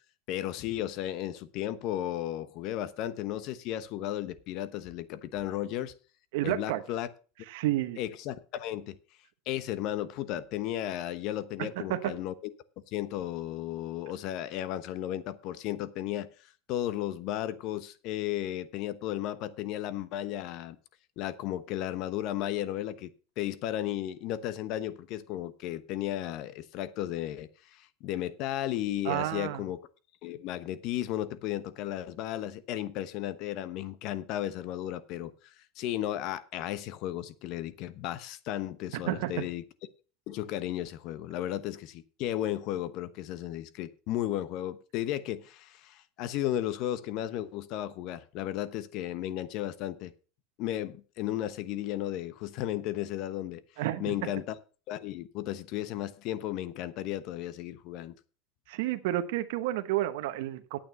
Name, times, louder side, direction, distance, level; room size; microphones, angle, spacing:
voice 1, 0.3-5.9 6.4-7.1 8.0-9.0 9.5-12.3 12.8-16.3 16.7-20.8 21.2-29.8 30.2-35.3 35.8-39.6 40.3-50.1 50.6-53.6 54.0-54.5 54.9-58.1, left 13 dB, 60° left, 1.0 m, -34 dB
voice 2, 6.3-6.8 7.5-8.0 11.6-12.1 29.0-29.6 38.9-39.5 53.8-54.3 58.7-60.8, right 14 dB, 75° right, 1.0 m, -31 dB
9.8 x 8.8 x 5.5 m
supercardioid pair, 115°, 0 cm